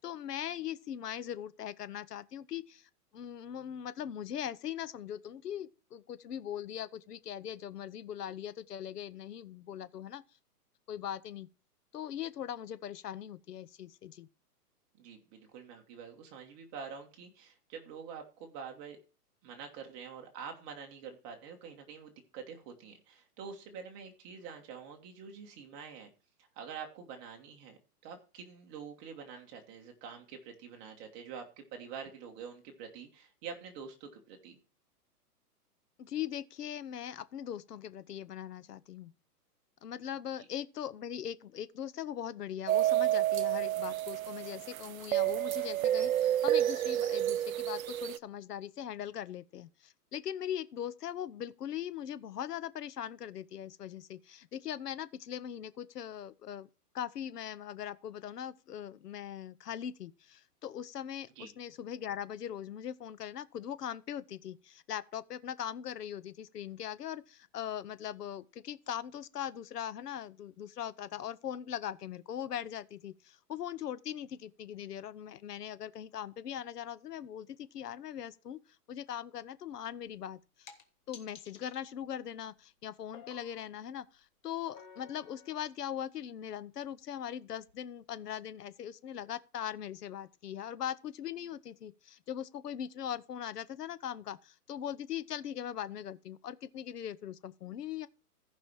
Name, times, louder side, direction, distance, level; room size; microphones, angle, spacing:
voice 1, 0.0-10.2 10.9-11.5 11.9-14.3 36.0-39.1 39.8-56.7 56.9-78.6 78.9-80.7 81.1-98.1, left 10 dB, 80° left, 1.0 m, -40 dB
voice 2, 15.0-19.0 19.4-26.1 26.4-34.6 61.4-61.5, right 6 dB, 15° right, 1.3 m, -46 dB
sound 1, 42.7-48.2, right 13 dB, 60° right, 0.5 m, -30 dB
sound 2, 80.1-80.2 80.7-80.8 81.1-81.8 83.1-83.6 84.7-85.8 86.8-86.9 87.7-87.8, left 7 dB, 30° left, 1.3 m, -53 dB
14.5 x 5.5 x 4.5 m
hypercardioid pair, 170°, 47 cm